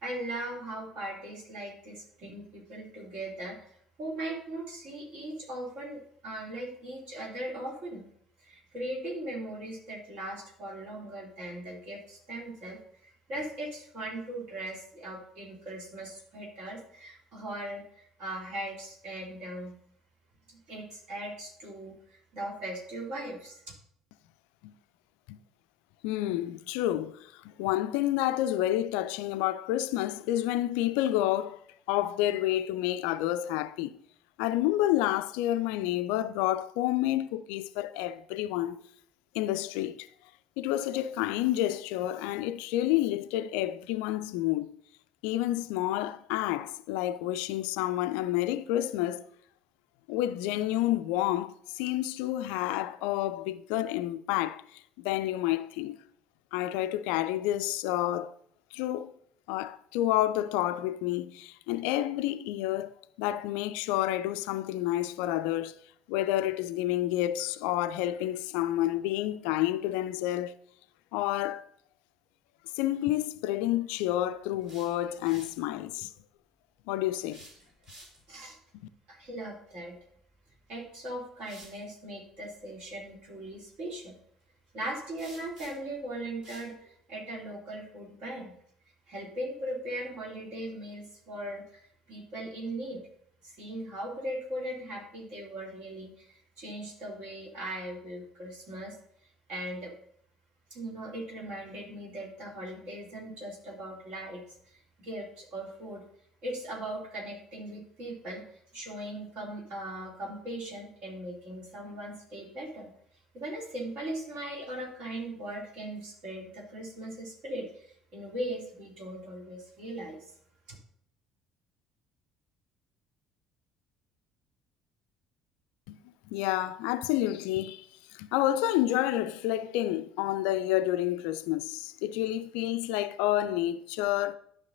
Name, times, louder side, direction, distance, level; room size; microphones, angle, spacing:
voice 1, 0.0-3.6 4.0-8.1 8.4-19.7 20.5-23.7 78.3-78.6 79.1-79.9 80.7-84.1 84.7-88.5 89.1-93.0 93.4-99.0 99.5-99.9 100.7-106.0 106.4-108.4 108.7-112.9 113.3-120.3, right 1 dB, 55° right, 2.7 m, -39 dB
voice 2, 26.0-31.6 31.9-34.0 34.4-38.8 39.3-40.1 40.6-44.7 45.2-49.3 50.1-56.0 56.5-58.3 58.7-59.1 59.5-65.8 66.1-70.5 71.1-71.6 72.7-76.1 76.9-77.4 78.7-78.9 125.9-126.0 126.3-134.4, left 14 dB, 65° left, 0.3 m, -29 dB
sound 1, 74.4-75.6 77.2-78.4 80.5-80.6 81.4-81.8 85.2-86.0 86.4-86.7, right 1 dB, 40° right, 2.7 m, -52 dB
12.0 x 5.8 x 2.6 m
figure-of-eight pair, 55°, 2 cm